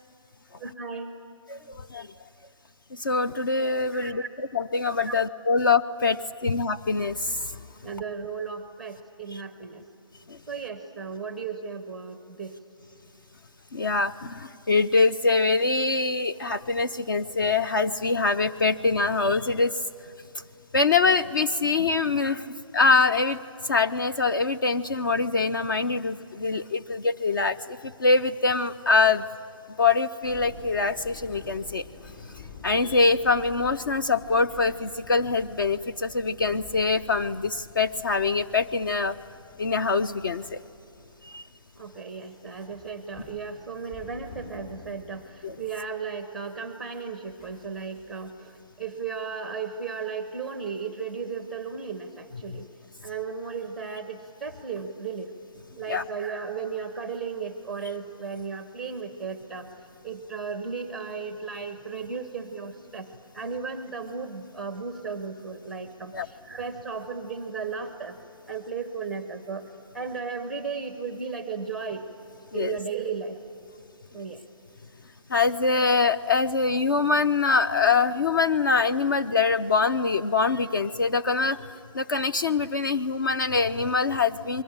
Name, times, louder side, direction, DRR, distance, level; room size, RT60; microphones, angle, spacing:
voice 1, 0.6-1.1 3.9-4.3 5.1-5.2 7.8-9.9 10.5-12.6 41.8-52.7 53.0-55.3 55.8-59.7 60.0-63.1 63.3-68.2 68.5-72.1 72.5-73.4 74.1-74.4, right 5 dB, ahead, 8 dB, 0.6 m, -35 dB
voice 2, 1.5-2.1 2.9-4.2 4.5-7.4 9.3-9.4 10.3-10.4 13.7-19.7 20.7-23.4 23.7-29.2 29.8-31.8 32.6-39.1 39.6-40.6 41.3-41.4 45.4-45.5 55.9-56.0 66.1-66.3 72.5-72.8 75.3-81.6 81.9-84.6, left 4 dB, 45° left, 10 dB, 0.6 m, -24 dB
sound 1, 30.2-45.9 46.4-46.6 47.3-48.1 48.9-49.0, left 4 dB, 25° left, 5.5 m, -48 dB
29.5 x 22.5 x 8.8 m, 2.6 s
hypercardioid pair, 170°, 16 cm